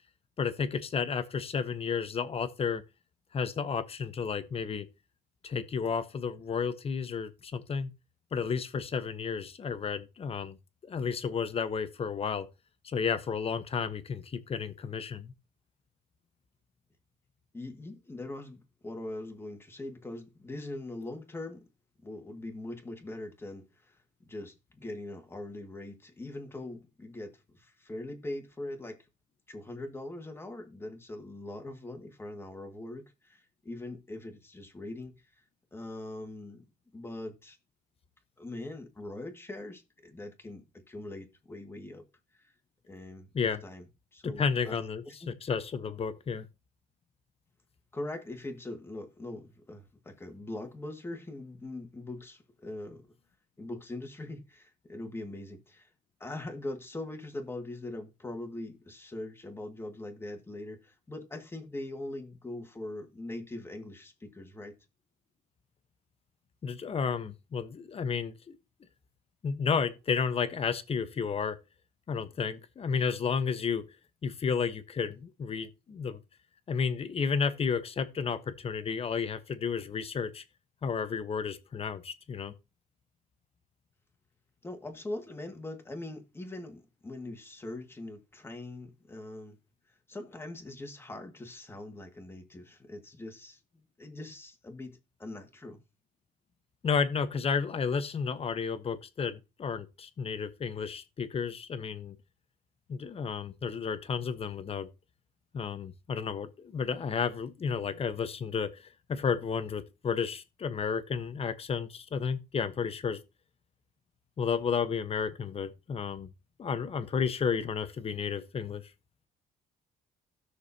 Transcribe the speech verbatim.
But I think it's that after seven years, the author has the option to like maybe take you off of the royalties or something. But at least for seven years, I read, um, at least it was that way for a while. So yeah, for a long time, you can keep getting commission. Y- y- That was what I was going to say because this in the long term will, would be much much better than just getting an hourly rate. Even though you get fairly paid for it, like two hundred dollars an hour, that is a lot of money for an hour of work, even if it's just rating. Um, but man, royalty shares that can accumulate way way up um, with Yeah, time. So depending uh, on the success of the book. Yeah. correct if it's a no, no uh, like a blockbuster in, in books uh, in books industry, it'll be amazing. I got so interested about this that I'll probably search about jobs like that later. But I think they only go for native English speakers, right? Just, Um, well, I mean, no, they don't like ask you if you are. I don't think. I mean, as long as you you feel like you could read the. I mean, even after you accept an opportunity, all you have to do is research how every word is pronounced. You know. No, absolutely, man. But I mean, even when you search and you train, um, sometimes it's just hard to sound like a native. It's just it's just a bit unnatural. No, I no, because I I listen to audiobooks that aren't native English speakers. I mean, d- um, there there are tons of them without. Um, I don't know what, but I have you know like I've listened to. I've heard ones with British American accents. I think yeah, I'm pretty sure. It's, well, that well that would be American, but um, I'm I'm pretty sure you don't have to be native English.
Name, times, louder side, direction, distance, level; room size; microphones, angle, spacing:
voice 1, 0.4-2.8 3.3-4.9 5.4-7.9 8.3-10.6 10.8-12.5 12.8-15.3 43.3-43.6 44.2-46.5 66.6-68.6 69.4-71.6 72.1-73.9 74.2-76.2 76.7-80.4 80.8-82.5 96.8-102.2 102.9-104.9 105.5-113.2 114.4-116.3 116.6-118.8, left 6 dB, 35° left, 1.1 m, -32 dB
voice 2, 17.5-21.7 22.0-24.0 24.3-29.1 29.5-35.2 35.7-36.6 36.9-37.6 38.4-42.1 42.3-42.5 42.9-43.9 44.1-44.8 45.0-45.3 47.9-53.1 53.6-55.9 56.2-64.8 84.6-89.6 90.1-95.8, left 2 dB, 15° left, 1.9 m, -42 dB
16.5 x 6.4 x 2.8 m
cardioid pair, 110°, 17 cm